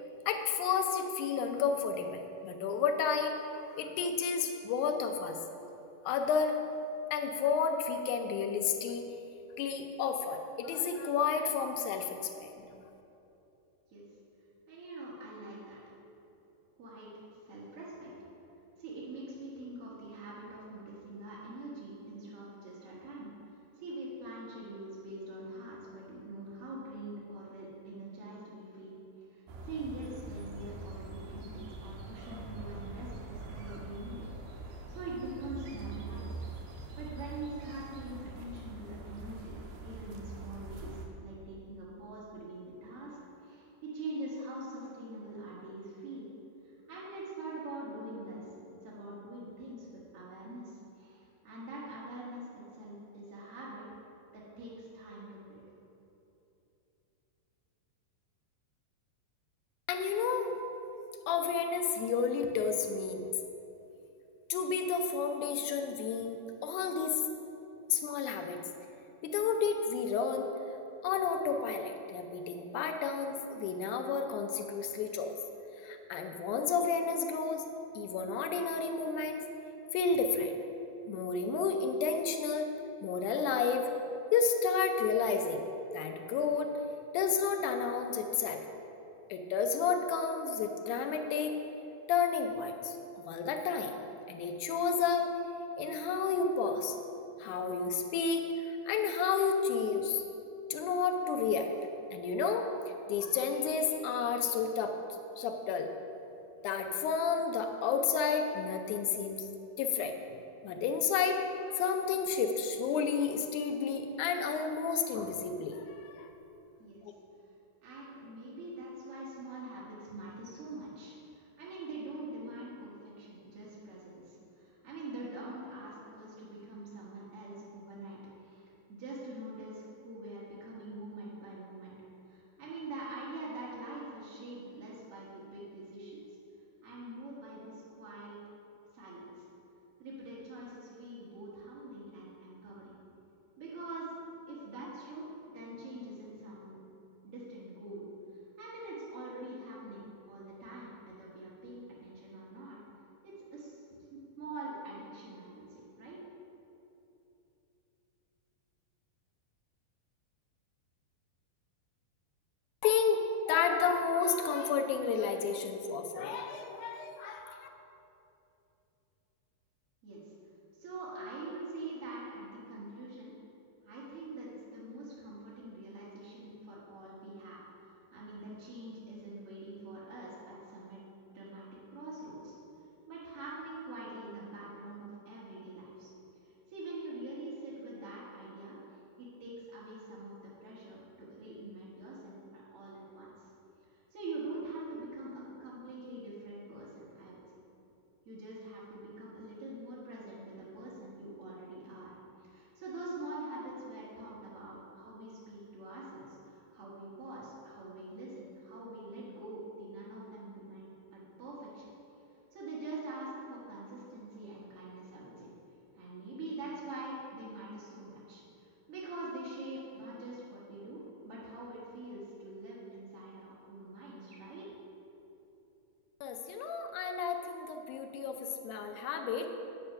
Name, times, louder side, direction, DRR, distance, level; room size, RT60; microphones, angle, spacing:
voice 1, 0.3-5.4 6.0-6.6 7.1-9.1 9.6-12.7 59.9-60.6 61.3-63.2 64.5-67.2 67.9-68.6 69.2-70.5 71.0-75.4 75.8-77.6 77.9-79.4 79.9-80.5 81.1-82.7 83.0-83.8 84.3-85.6 85.9-86.7 87.1-88.6 89.3-91.5 92.1-93.9 94.3-95.3 95.8-97.0 97.4-100.2 100.7-101.7 102.1-102.7 103.1-105.0 105.4-105.9 106.6-109.5 109.8-110.2 110.6-116.3 117.0-117.1 162.8-163.2 163.5-167.7 226.2-229.5, left 6 dB, 80° left, 5 dB, 1.8 m, -31 dB
voice 2, 14.7-15.8 16.8-17.1 17.4-18.1 18.8-36.3 36.9-46.3 46.6-48.5 48.8-53.8 54.3-55.6 116.8-117.0 117.8-132.0 132.3-136.3 136.8-138.4 138.9-139.5 140.0-143.0 143.6-144.2 144.5-146.8 147.2-148.1 148.6-152.8 153.2-156.2 170.0-170.3 170.7-173.4 173.8-181.0 181.3-182.6 183.1-186.1 186.4-193.4 194.1-197.6 198.3-202.1 202.4-211.9 212.5-215.5 215.9-224.7, right 2 dB, 50° right, -7 dB, 2.0 m, -44 dB
sound 1, 29.5-41.1, right 3 dB, 90° right, 2.8 m, -44 dB
8.9 x 7.8 x 5.5 m, 2.9 s
omnidirectional pair, 4.2 m